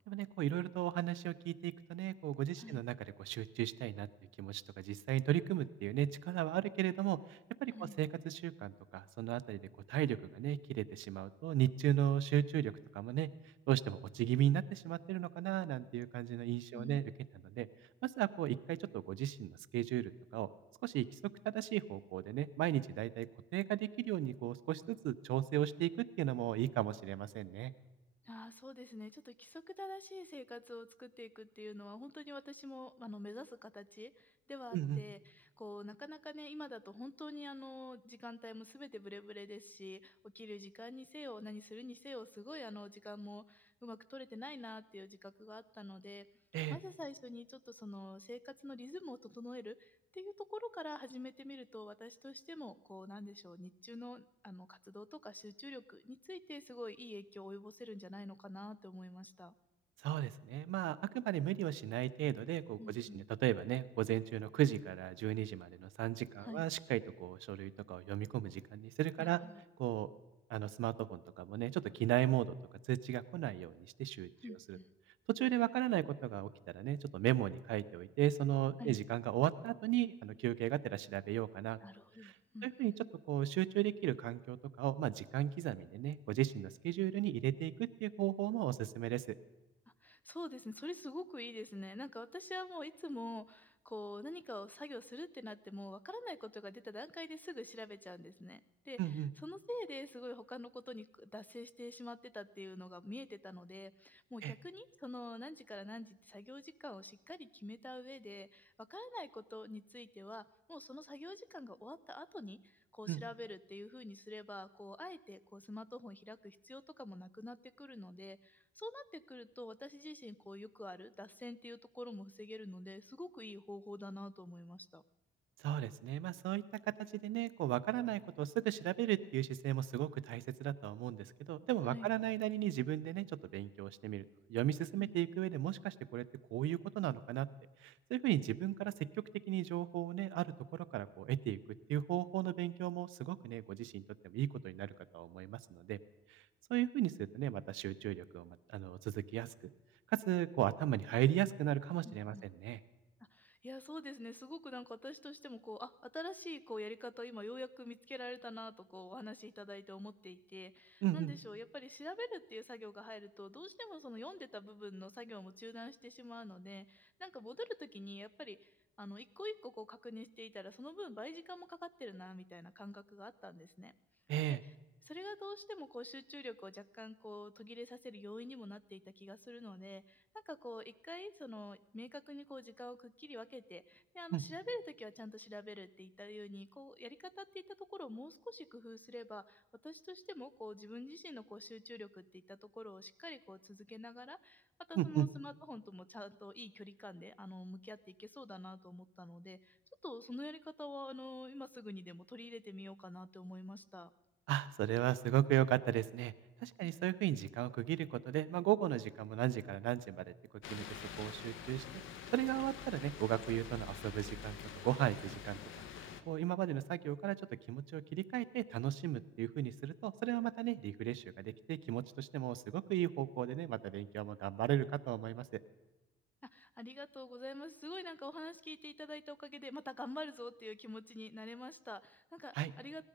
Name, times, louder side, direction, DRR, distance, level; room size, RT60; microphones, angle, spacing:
voice 1, 0.1-4.1 4.4-9.6 9.9-13.3 13.7-17.0 17.4-17.7 18.0-20.5 20.8-21.1 21.4-23.3 23.5-27.7 34.7-35.0 46.5-46.8 60.0-69.4 69.8-70.1 70.5-72.5 72.9-74.8 75.3-76.5 76.7-81.8 82.2-82.3 82.6-82.9 83.3-89.2 99.0-99.3 104.4-104.5 113.1-113.2 125.6-126.6 127.2-133.2 133.5-134.2 134.5-136.2 136.5-137.5 137.8-138.9 139.5-141.6 141.9-146.0 146.3-146.4 146.7-149.5 150.1-152.8 161.0-161.3 174.3-174.6 184.3-184.4 195.0-195.3 204.5-206.3 206.6-210.3 210.7-210.8 211.2-211.8 212.3-214.6 214.8-215.6 216.3-217.4 217.7-225.6 232.5-232.7, right 13 dB, 90° right, 17 dB, 0.6 m, -35 dB
voice 2, 28.2-46.3 46.7-59.5 62.8-63.3 66.4-66.7 69.2-69.6 74.4-74.9 78.8-79.0 81.8-83.0 90.0-125.0 131.8-132.1 135.0-135.1 152.0-152.5 153.3-173.9 174.5-174.7 175.0-199.8 200.0-204.1 206.8-206.9 226.5-233.1, left 1 dB, 10° left, 17 dB, 0.7 m, -48 dB
sound 1, 210.6-216.2, left 8 dB, 80° left, 1.2 m, -47 dB
18.0 x 12.5 x 5.1 m, 1.1 s
cardioid pair, 90°, 20 cm